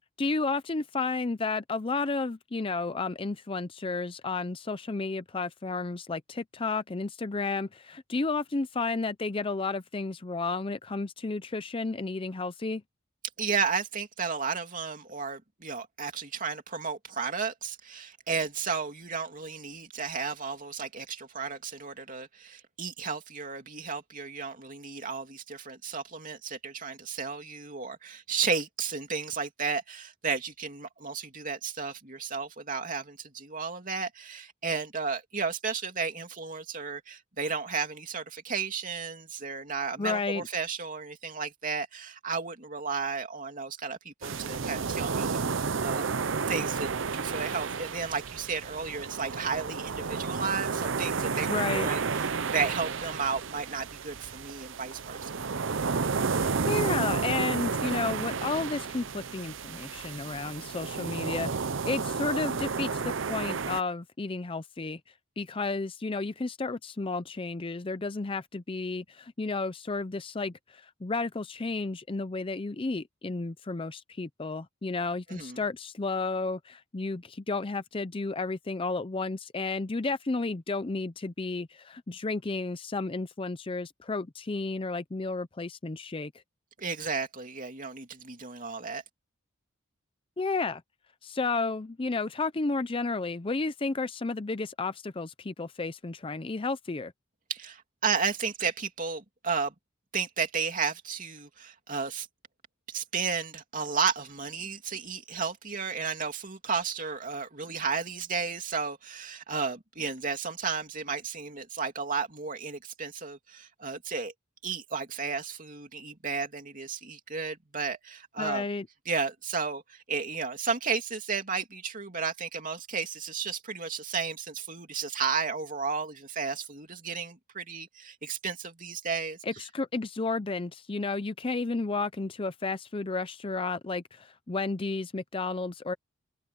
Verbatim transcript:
Do you often find that a lot of, you know, um, influencers on social media platforms like TikTok and Instagram, do you often find that they get a lot of things wrong when it comes to nutrition and eating healthy? Yeah, I think that a lot of them are, you know, actually trying to promote products. And so you don't really need to have all those like extra products in order to eat healthier or be healthier. You don't really need all these different supplements that they're trying to sell you or shakes and things like that, that you can mo- mostly do that stuff yourself without having to do all of that. And, uh, you know, especially if that influencer, they don't have any certifications, they're not a medical Right. professional or anything like that. I wouldn't rely on those kind of people to kind of tell me, uh, things to do for their health. And then, like you said earlier, it's like highly individualized. So things that they were Right. doing that help them out might not be good for me and vice versa. Yeah, and you know, with all this conflicting information around social media, it sort of defeats the point of eating healthy because, you know, you can start with small changes. There doesn't have to be, you know, sort of this like radical change in the way that you eat in for most people. You know, you can Mhm. start slow. You c- don't have to do everything all at once, and you definitely don't need to be drinking some influencers protein or like meal replacement shake. Exactly. Yeah, you don't need to be doing all that. Yeah. So, you know, talking more generally, what do you think are some of the biggest obstacles people face when trying to eat healthier? I, I think that people uh, think that they have to uh, spend a lot of money to eat healthier, and I know food costs are, uh, really high these days, so, uh, yeah, that sometimes it might seem it's, like, a lot more inexpensive, uh, to eat, like, fast food and eat bad than it is to eat good, but, um, Right. yeah, so, it you know, in some cases that might be true, but I think in most cases it's just pretty much the same since food is just high overall, even fast food is getting pretty expensive these days. Excor exorbitant, you know, you can't even walk into a fast food restaurant like Wendy's, McDonald's, or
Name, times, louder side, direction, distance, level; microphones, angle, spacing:
voice 1, 0.2-12.8 40.0-40.5 51.5-51.9 56.6-61.5 61.9-65.0 65.4-86.3 90.4-90.8 91.2-97.1 118.4-118.9 129.4-135.9, left 3 dB, 25° left, 0.5 m, -32 dB
voice 2, 13.4-46.1 46.5-55.3 75.3-75.6 86.8-89.0 97.5-99.7 100.1-102.3 102.9-114.3 114.6-118.6 119.1-129.6, right 5 dB, 40° right, 2.9 m, -33 dB
sound 1, 44.2-63.8, right 5 dB, 65° right, 0.7 m, -32 dB
head